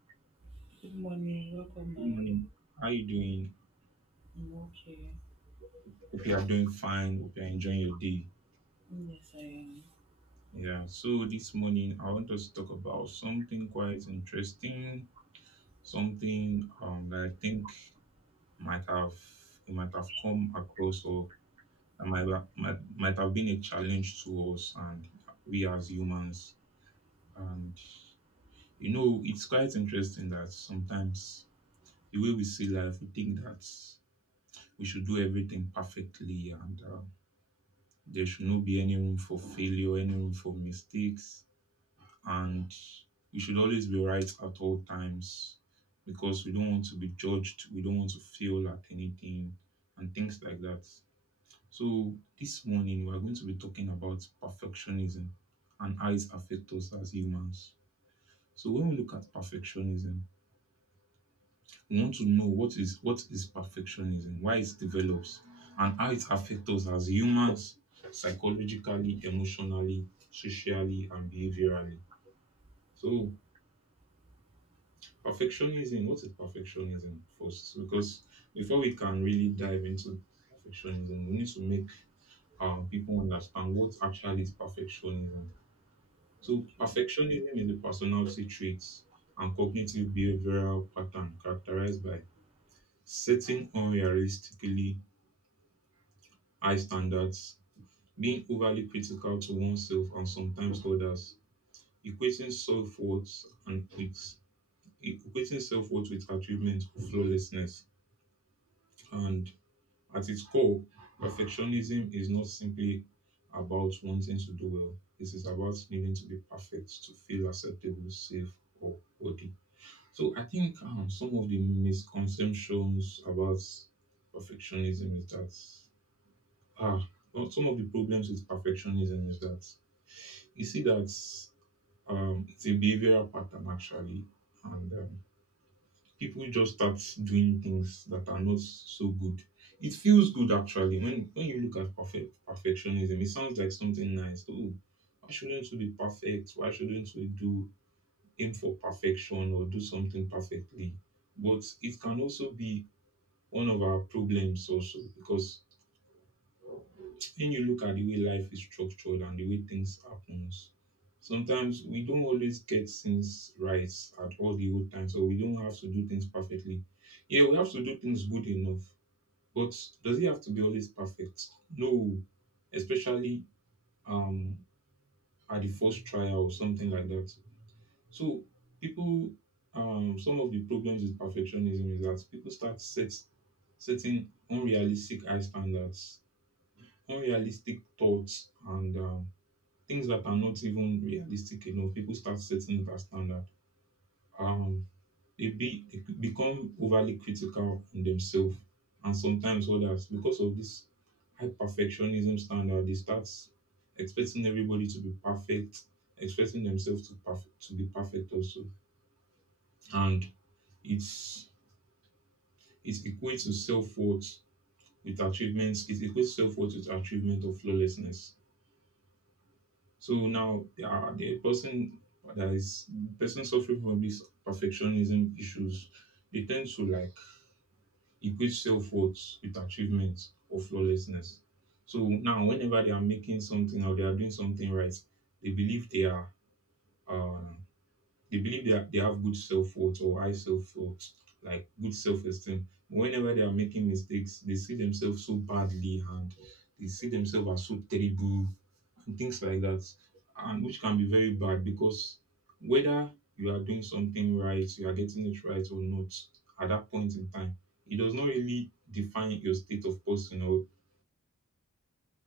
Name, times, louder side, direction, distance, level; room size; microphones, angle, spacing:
voice 1, 0.6-2.3 4.3-5.2 8.9-10.0 18.6-18.7 20.1-20.2 28.4-28.5 82.5-82.6 86.4-87.0, right 1 dB, 30° right, 0.7 m, -43 dB
voice 2, 2.0-2.4 2.8-3.5 5.8-8.2 10.5-15.1 15.8-17.8 18.6-21.3 22.0-25.1 25.5-26.5 27.3-28.1 28.8-31.4 32.1-33.9 34.5-37.1 38.1-41.4 42.2-43.0 43.3-45.5 46.1-49.5 50.0-51.0 51.7-55.3 55.8-57.7 58.6-60.2 61.7-67.7 68.0-72.0 73.0-73.4 75.0-78.2 78.5-80.2 80.7-82.0 82.3-85.5 86.4-89.0 89.4-92.2 93.1-95.0 96.6-97.5 98.2-101.3 102.0-104.3 105.0-107.8 109.0-109.5 110.1-113.1 113.5-118.5 118.8-119.5 119.8-123.8 124.3-125.8 126.8-127.1 127.3-129.7 130.1-131.5 132.1-134.3 134.6-135.2 136.2-144.8 145.2-147.7 148.4-151.0 151.4-152.9 153.5-155.6 156.6-160.7 161.2-168.8 169.5-172.2 172.7-173.4 174.0-174.6 175.5-177.3 178.1-178.4 178.8-179.3 179.7-183.2 183.8-186.2 186.8-189.3 189.9-193.4 194.3-194.8 195.4-198.6 199.0-200.8 201.4-203.5 204.0-205.8 206.2-208.7 209.8-210.3 210.8-211.5 212.8-214.4 215.0-218.3 220.0-222.0 222.2-226.1 226.3-227.4 228.2-231.4 231.9-235.0 235.4-236.3 237.1-237.6 238.3-241.1 241.4-242.6 242.9-248.5 249.1-249.9 250.3-252.2 252.6-256.3 256.6-257.5 257.9-260.6, right 4 dB, 85° right, 1.4 m, -32 dB
3.3 x 2.5 x 2.8 m
head